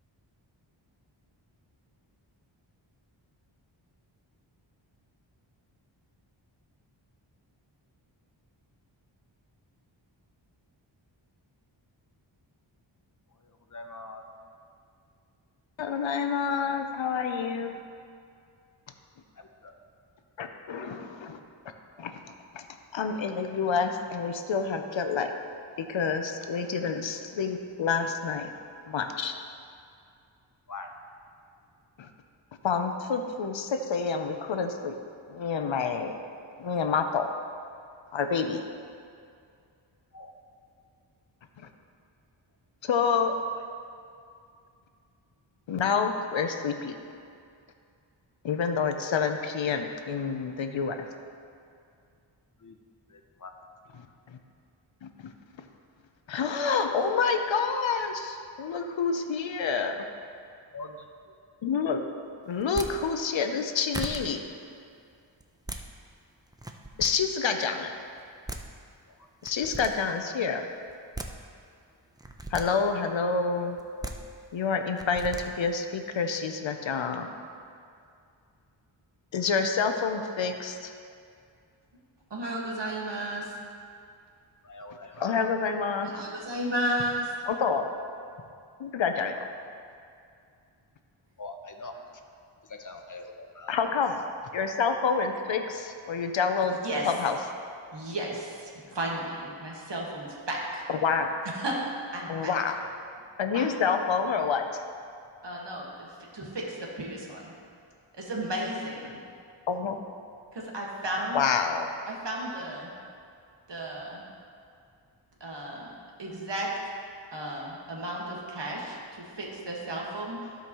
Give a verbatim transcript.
おはようございます。How are you? I'm in the U S and we still have jet lag because we didn't sleep last night much. From two to six A M we couldn't sleep. Me and my, me and Mato, our baby. So now we're sleepy, even though it's seven P M in the U S Oh my gosh! Look who's here! Look, look who's here! This is Chini. Shizuka-chan. Shizuka-chan is here. Hello, hello. You are invited to be a speaker, Shizuka-chan. Is your cell phone fixed? Ohayou gozaimasu. Ohayou gozaimasu. Ohayou gozaimasu. Oto. Shizuka-chan. Oh, I know. Shizuka-chan, ohayou. How come? Your cell phone is fixed or you download yes. Clubhouse? Yes. Finally, my cell phone is back. Wow. Wow. A new cell phone or what? Uh, no, to fix the previous one. It's amazing. Oh. Because I found. Wow. I found the the uh, exact uh, amount of cash to fix the cell phone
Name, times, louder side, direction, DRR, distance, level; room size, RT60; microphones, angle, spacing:
voice 1, 13.7-14.2 19.6-19.7 20.8-20.9 30.7-30.9 40.1-40.3 52.6-52.7 53.4-53.5 60.7-61.0 84.6-85.5 91.4-91.9 92.8-93.8, left 3 dB, 40° left, 4 dB, 0.7 m, -42 dB
voice 2, 15.8-17.8 20.4-21.4 22.0-22.2 22.5-22.7 22.9-25.3 25.8-28.5 28.9-29.4 32.0-32.1 32.6-35.0 35.3-36.2 36.6-37.3 38.1-38.6 42.8-43.3 45.7-47.0 48.4-51.0 53.9-54.1 55.0-55.3 56.3-60.0 61.6-62.0 62.5-64.4 67.0-67.9 69.4-70.7 72.5-73.8 74.5-77.3 79.3-80.9 85.2-86.1 87.5-87.9 88.8-89.5 93.7-94.2 94.5-96.8 97.0-97.4 100.9-101.3 102.3-102.8 103.4-104.8 109.1-109.2 109.7-110.0 111.3-111.9, left 5 dB, 70° left, 6 dB, 0.7 m, -28 dB
sound 1, 62.6-62.9 63.6-63.7 63.9-64.2 65.4-65.8 66.5-67.1 68.2-68.3 68.5-68.6 69.4-69.9 70.9-71.3 72.2-72.6 73.8-74.1 75.0-75.4, right 2 dB, 10° right, 0.6 m, -36 dB
voice 3, 82.3-83.5 85.0-85.1 86.0-87.3 91.9-92.0 96.8-97.1 97.9-100.8 101.5-101.8 102.1-102.5 103.5-103.7 105.4-106.1 106.3-107.5 108.1-109.2 110.5-111.4 112.1-112.9 113.7-114.2 115.4-115.9 116.2-116.7 117.3-120.6, right 1 dB, 60° right, -3 dB, 1.8 m, -34 dB
15.0 x 5.2 x 3.0 m, 2.4 s
cardioid pair, 65°, 48 cm